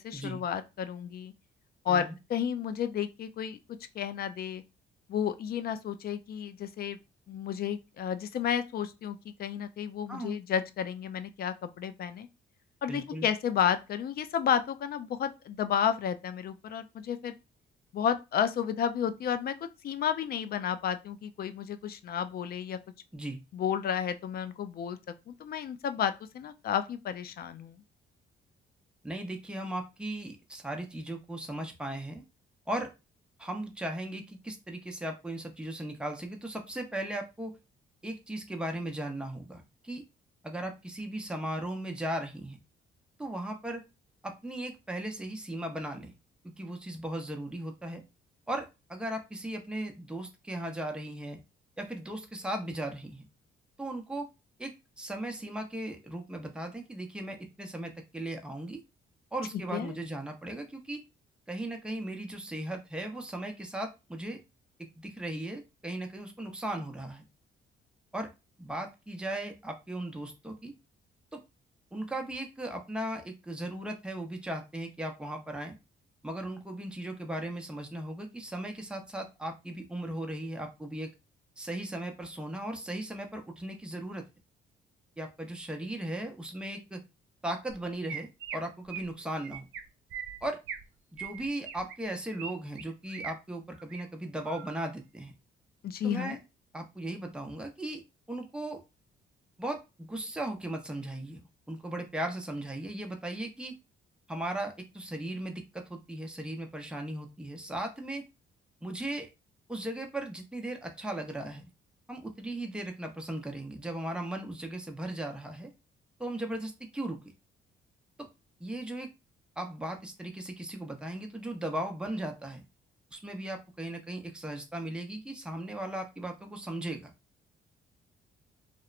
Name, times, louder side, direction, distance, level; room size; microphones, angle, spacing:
voice 1, 0.0-1.3 1.9-2.0 2.3-3.6 3.9-4.6 5.1-7.0 7.3-12.3 12.8-17.3 17.9-19.6 19.8-22.8 23.5-25.0 25.3-27.8 59.5-60.0 95.8-96.4, left 8 dB, 50° left, 0.4 m, -32 dB
voice 2, 12.9-13.3 23.1-23.4 29.0-32.2 32.7-32.9 33.4-37.6 38.0-40.0 40.4-42.6 43.2-43.8 44.2-46.1 46.4-48.0 48.5-51.4 51.8-53.2 53.8-54.3 54.6-58.8 59.3-61.0 61.5-64.4 64.8-67.2 68.1-68.3 68.6-70.7 71.3-71.4 71.9-75.7 76.2-81.1 81.6-84.2 85.2-87.0 87.4-89.7 90.4-90.6 91.1-95.3 96.0-96.4 96.7-98.0 98.3-98.8 99.6-101.4 101.7-103.7 104.3-108.2 108.8-109.3 109.7-111.7 112.1-115.7 116.2-117.3 118.2-118.3 118.6-119.1 119.6-122.6 123.1-127.1, right 1 dB, 5° right, 0.6 m, -37 dB
Chirp tweet, 87.7-87.8 88.1-88.6 88.9-89.1 89.4-89.8 90.1-90.8 91.2-92.5 92.8-93.3 93.7-94.0 94.4-94.8, right 7 dB, 75° right, 0.5 m, -40 dB
2.9 x 2.0 x 2.4 m
cardioid pair, 90°, 20 cm